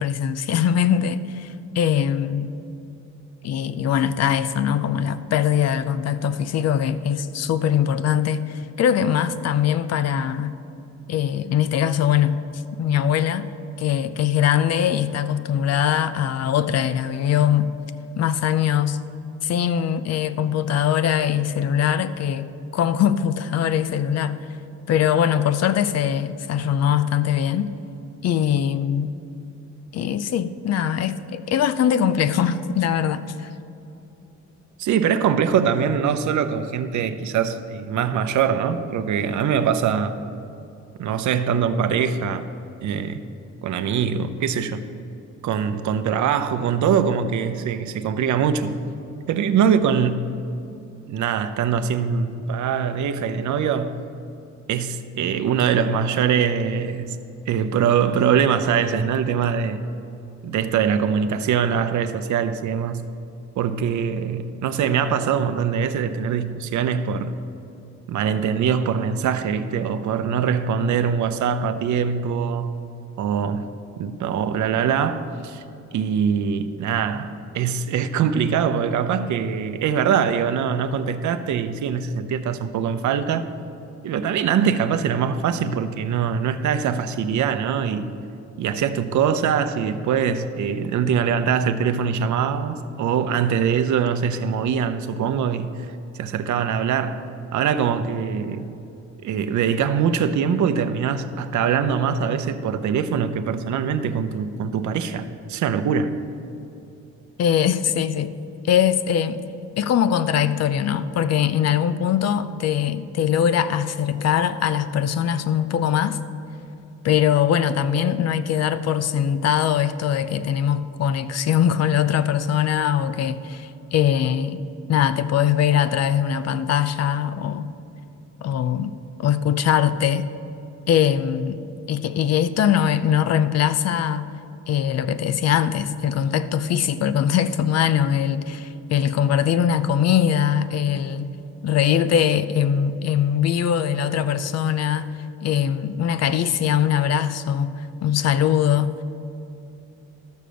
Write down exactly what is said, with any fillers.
presencialmente. Eh, y, y bueno, está eso, ¿no? Como la pérdida del contacto físico que es súper importante. Creo que más también para, eh, en este caso, bueno, mi abuela, que, que es grande y está acostumbrada a otra era, vivió más años sin eh, computadora y celular que con computadora y celular. Pero bueno, por suerte se, se arruinó bastante bien. Y, y sí, nada, es, es bastante complejo, la verdad. Sí, pero es complejo también no solo con gente quizás eh, más mayor, ¿no? Creo que a mí me pasa, no sé, estando en pareja, eh, con amigos, qué sé yo, con, con trabajo, con todo, como que se, se complica mucho. Pero no que con nada, estando así en pareja y de novio, es eh, uno de los mayores eh, pro- problemas a veces, ¿no? El tema de, de esto de la comunicación, las redes sociales y demás. Porque, no sé, me ha pasado un montón de veces de tener discusiones por malentendidos por mensaje, ¿viste? O por no responder un WhatsApp a tiempo, o, o bla, bla, bla. Y nada, es, es complicado porque capaz que es verdad, digo, no, no contestaste y sí, en ese sentido estás un poco en falta. Pero también antes capaz era más fácil porque no, no está esa facilidad, ¿no? Y, y hacías tus cosas y después eh, de última levantabas el teléfono y llamabas, o antes de eso, no sé, se movían, supongo, y se acercaban a hablar. Ahora como que eh, dedicas mucho tiempo y terminás hasta hablando más a veces por teléfono que personalmente con tu, con tu pareja. Es una locura. Eh, sí, sí. Es, eh, es como contradictorio, ¿no? Porque en algún punto te, te logra acercar a las personas un poco más, pero bueno, también no hay que dar por sentado esto de que tenemos conexión con la otra persona o que, eh, nada, te podés ver a través de una pantalla o, o- o escucharte. eh, y que, y que esto no, no reemplaza eh, lo que te decía antes, el contacto físico, el contacto humano, el, el compartir una comida, el reírte en, en vivo de la otra persona, eh, una caricia, un abrazo, un saludo.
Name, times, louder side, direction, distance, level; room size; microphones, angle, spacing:
voice 1, 0.0-2.5 3.4-10.6 11.1-13.5 13.8-17.7 18.2-19.0 19.4-24.4 24.9-27.7 28.2-29.1 29.9-33.5 107.4-108.3 108.6-109.4 109.8-116.2 117.0-124.6 124.9-127.7 128.4-128.9 129.2-130.3 130.9-131.6 131.9-134.3 134.7-141.3 141.6-145.1 145.4-147.7 148.0-148.9, left 9 dB, 60° left, 0.5 m, -21 dB
voice 2, 34.8-40.1 41.0-42.5 42.8-43.2 43.6-44.8 45.4-48.7 49.3-50.3 51.1-54.0 54.7-57.2 57.5-59.8 60.4-63.1 63.6-67.3 68.1-72.8 73.2-73.7 74.0-75.6 75.9-83.5 84.0-88.2 88.6-95.7 96.1-98.7 99.2-106.1, right 7 dB, 75° right, 0.6 m, -23 dB
13.0 x 6.3 x 6.8 m
wide cardioid pair, 160°, 30 cm